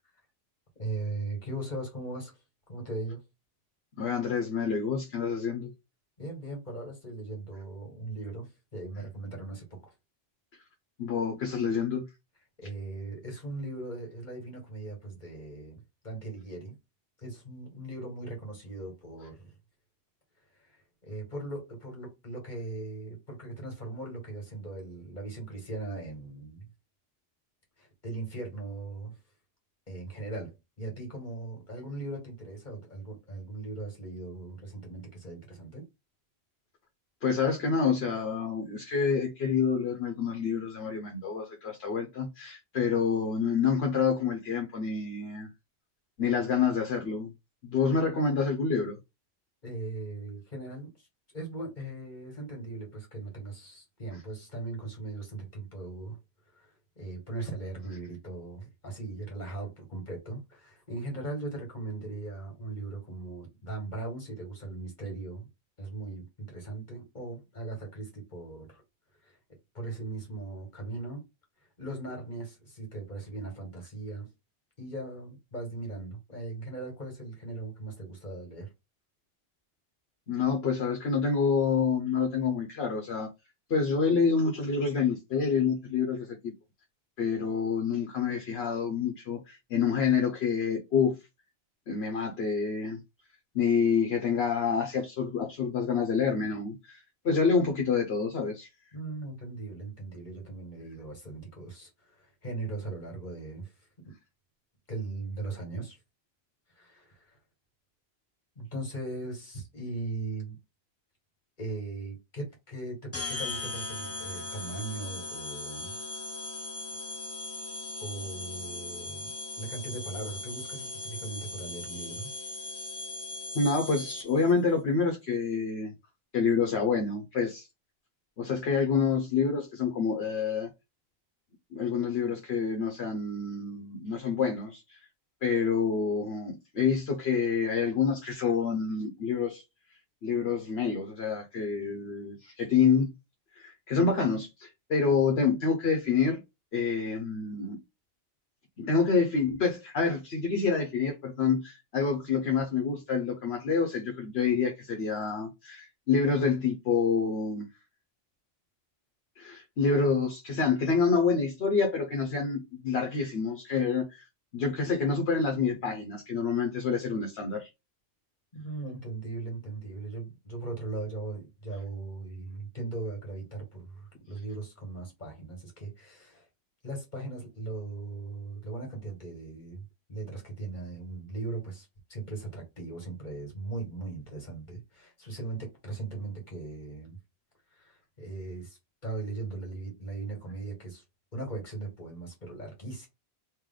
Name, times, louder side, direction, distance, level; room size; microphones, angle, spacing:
voice 1, 0.8-2.4 2.7-3.2 6.2-9.6 12.6-16.7 17.2-19.5 20.6-26.7 27.8-29.1 29.9-35.8 49.6-51.1 51.3-56.2 56.5-65.5 65.8-68.8 69.2-69.4 69.7-71.2 71.8-74.3 74.8-78.7 98.9-103.7 104.0-104.1 104.9-106.0 106.7-107.4 108.6-110.6 111.6-116.0 118.0-122.3 168.5-176.5 176.8-179.8 180.1-187.2 187.7-191.0 191.3-193.1, right 2 dB, 45° left, 1.9 m, -39 dB
voice 2, 4.0-5.7 11.0-12.0 37.2-45.5 46.2-47.3 47.6-49.0 80.3-83.3 83.7-86.5 87.2-91.2 91.9-93.0 93.5-98.7 123.5-125.9 126.3-127.7 128.4-130.7 131.7-135.0 135.4-139.6 140.2-143.1 143.6-146.4 146.7-147.8 148.8-157.6 159.4-164.2 164.5-167.7, left 5 dB, 80° left, 1.2 m, -27 dB
sound 1, 113.1-124.5, left 2 dB, 15° left, 0.6 m, -39 dB
3.3 x 3.1 x 3.7 m
omnidirectional pair, 1.1 m